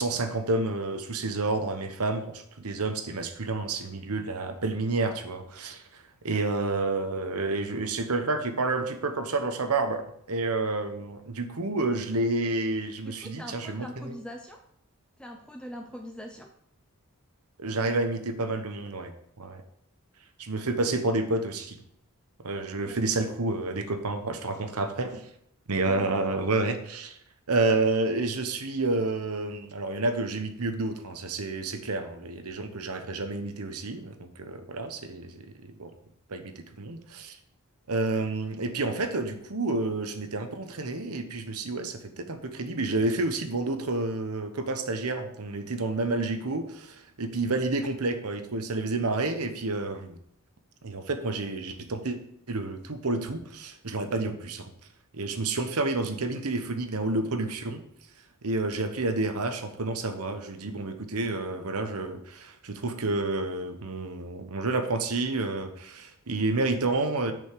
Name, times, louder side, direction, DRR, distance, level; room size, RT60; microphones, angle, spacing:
voice 1, 0.0-14.2 17.6-19.6 20.4-21.8 22.4-25.2 25.7-27.2 27.5-35.9 36.3-37.4 37.9-50.2 50.8-52.2 52.5-54.7 55.1-57.8 58.4-67.3, right 2 dB, 80° right, 8 dB, 1.0 m, -29 dB
voice 2, 13.0-14.6 15.2-16.5 22.8-23.1 25.9-26.1, equal, 5° left, 3 dB, 0.5 m, -42 dB
6.6 x 5.2 x 6.7 m, 0.70 s
head